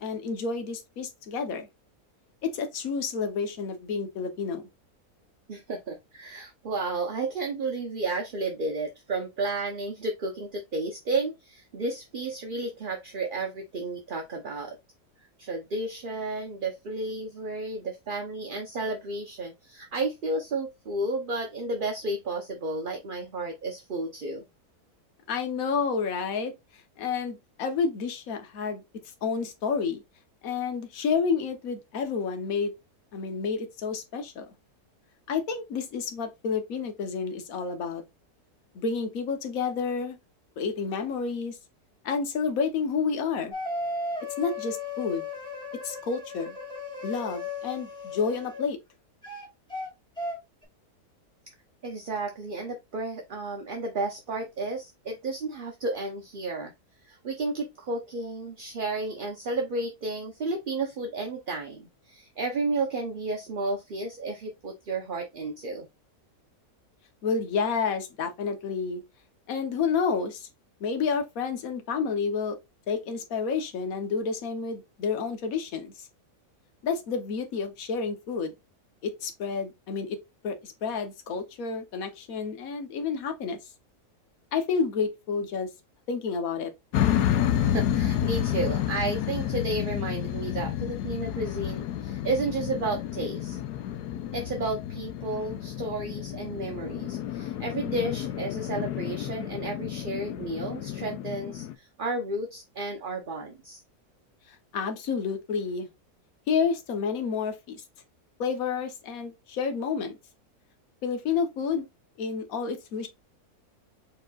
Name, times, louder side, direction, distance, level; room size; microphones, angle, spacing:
voice 1, 0.0-1.7 2.4-4.6 25.3-26.5 27.0-28.8 29.2-30.0 30.4-32.7 33.1-34.5 35.3-38.0 38.7-40.2 40.6-41.6 42.0-43.5 44.4-45.3 45.8-46.6 47.0-48.8 67.2-69.0 69.5-70.5 70.8-72.6 72.9-76.1 76.8-78.5 79.0-80.2 80.4-83.6 84.5-85.7 86.1-86.7 104.5-105.9 106.5-107.8 108.4-110.2 111.0-111.9 112.2-113.1, left 5 dB, 65° left, 1.4 m, -30 dB
voice 2, 5.5-14.8 15.4-24.4 51.8-56.7 57.0-65.9 87.6-93.6 94.3-103.8, right 2 dB, 45° right, 0.8 m, -32 dB
sound 1, 43.5-48.6 49.2-49.9 50.2-50.4, left 2 dB, 5° left, 2.3 m, -35 dB
sound 2, 86.9-101.7, left 11 dB, 90° left, 1.2 m, -30 dB
4.7 x 4.4 x 2.3 m
omnidirectional pair, 1.7 m